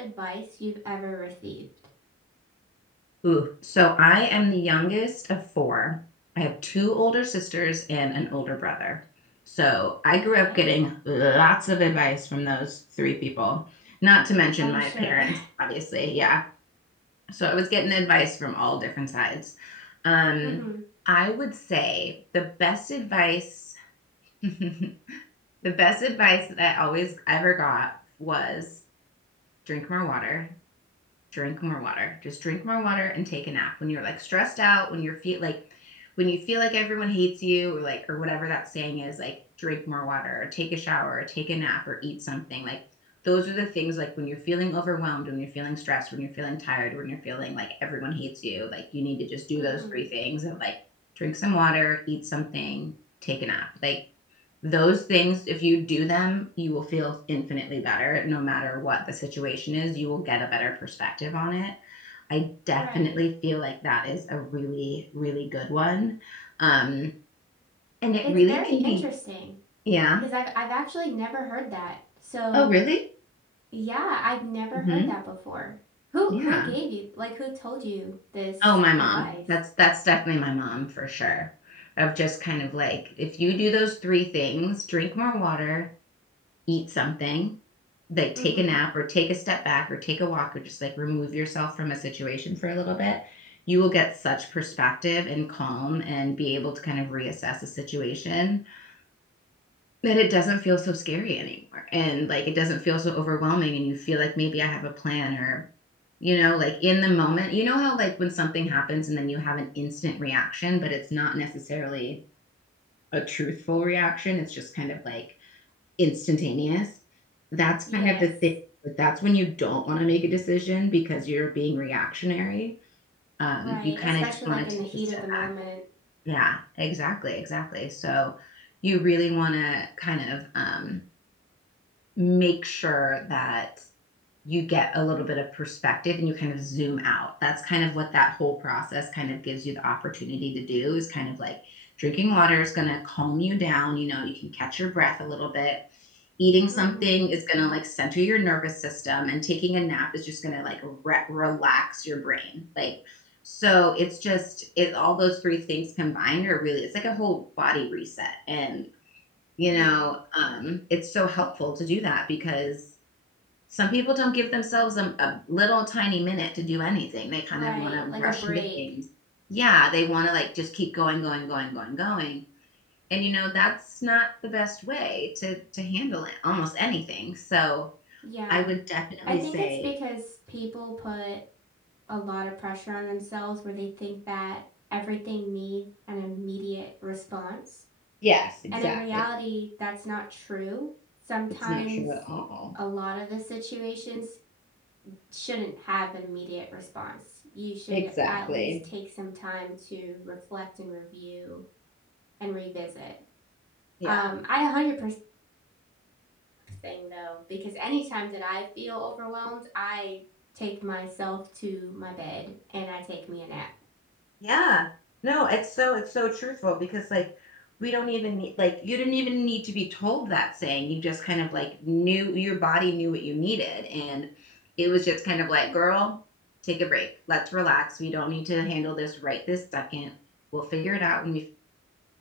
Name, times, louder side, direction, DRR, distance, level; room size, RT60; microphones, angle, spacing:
voice 1, 0.0-1.6 10.1-10.6 14.6-15.4 20.4-20.8 49.5-50.0 62.7-63.2 68.2-69.6 70.2-71.9 72.3-72.8 73.7-75.8 76.1-78.5 79.0-79.4 88.3-88.8 117.9-118.3 123.6-125.8 146.7-147.2 159.6-160.1 167.5-168.8 178.2-178.7 179.3-180.2 180.5-181.4 182.1-184.6 184.9-187.6 188.7-190.9 191.3-192.1 192.7-194.3 195.0-197.1 197.5-201.6 202.4-203.1 204.0-205.1 206.8-210.2 210.5-213.7, right 1 dB, 15° right, -6 dB, 2.9 m, -33 dB
voice 2, 3.2-6.0 6.4-9.0 9.5-16.5 17.3-20.6 21.1-23.7 24.4-25.2 25.6-28.7 29.7-30.5 31.3-35.6 35.8-42.8 43.2-50.7 51.2-52.9 53.2-54.0 54.6-67.1 68.0-69.0 69.9-70.3 72.5-73.0 74.8-75.1 76.3-76.7 78.6-85.9 86.7-87.6 88.1-98.9 100.0-105.7 106.2-112.2 113.1-115.3 116.0-116.9 117.5-118.3 118.8-122.7 123.4-124.7 125.1-125.5 126.3-131.0 132.2-133.7 134.5-145.8 146.4-153.1 153.4-158.9 159.6-162.8 163.7-169.0 169.5-172.4 173.1-177.9 178.5-179.9 188.2-189.2 191.7-192.7 197.9-198.8 204.0-204.3 214.4-214.9 215.2-217.3 217.8-226.2 226.6-230.1 230.5-231.5, left 2 dB, 40° left, 5 dB, 0.6 m, -26 dB
6.7 x 5.5 x 2.8 m, 0.34 s
head